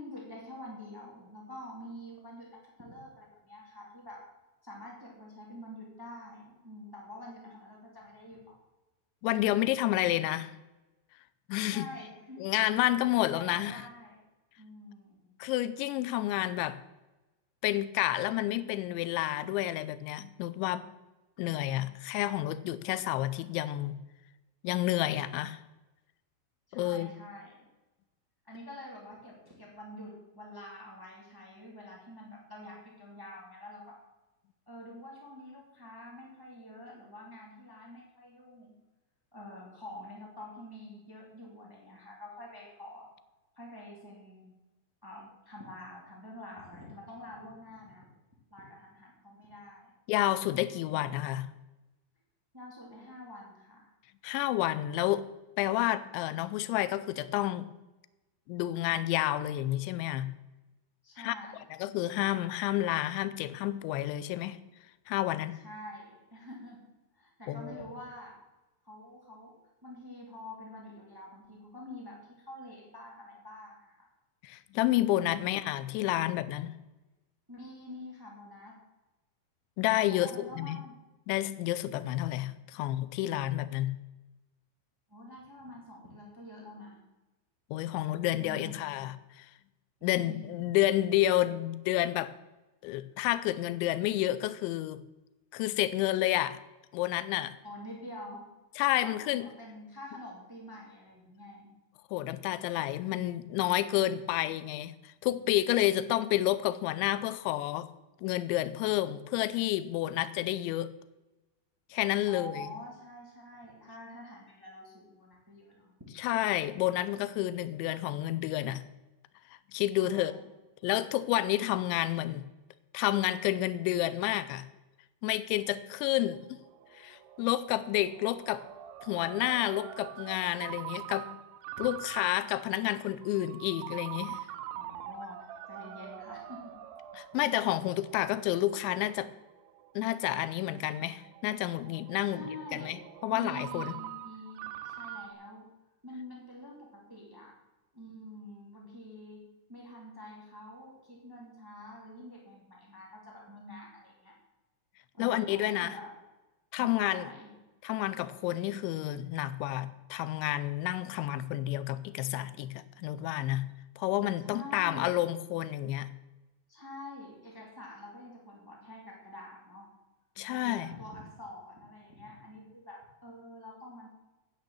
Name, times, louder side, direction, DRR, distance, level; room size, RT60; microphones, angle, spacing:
voice 1, 0.0-4.2 4.6-8.5 11.6-12.4 13.2-14.2 14.6-15.3 26.7-27.6 28.4-34.0 34.7-38.8 39.3-43.1 43.5-44.5 45.0-48.1 48.5-49.9 52.5-53.9 61.0-61.6 65.6-68.4 68.8-69.5 69.8-74.0 77.5-78.8 80.1-81.0 85.1-87.0 88.4-89.1 90.0-90.4 97.6-98.4 99.0-101.7 112.2-115.9 120.0-120.4 134.7-136.8 142.2-143.0 143.3-145.7 146.0-147.5 147.9-149.4 149.7-154.3 155.1-156.1 156.8-157.5 164.4-165.2 166.7-169.9 170.5-174.1, left 1 dB, 15° right, -2 dB, 0.9 m, -47 dB
voice 2, 9.2-10.6 11.5-11.9 12.4-13.8 15.4-16.8 17.6-21.0 21.4-23.9 24.6-25.6 26.7-27.1 50.1-51.5 54.2-55.3 55.6-57.7 58.5-60.3 61.2-61.3 61.8-64.6 65.1-65.6 67.5-67.8 74.4-76.7 79.8-80.8 81.3-83.9 87.7-89.5 90.0-92.3 92.8-95.0 95.5-96.6 96.9-97.5 98.8-99.5 102.1-107.9 108.2-110.9 111.9-112.7 116.2-118.8 119.7-120.3 120.8-122.4 122.9-124.7 125.2-126.6 126.9-128.6 129.0-131.4 131.8-134.5 137.1-139.3 140.0-142.4 142.7-143.0 143.2-143.9 155.2-156.0 156.7-157.3 157.8-163.7 164.0-166.1 170.4-170.9, left 15 dB, 85° left, 15 dB, 2.9 m, -30 dB
Ringtone, 125.6-145.3, right 12 dB, 85° right, 3.0 m, -45 dB
9.1 x 9.0 x 7.1 m, 1.0 s
omnidirectional pair, 5.4 m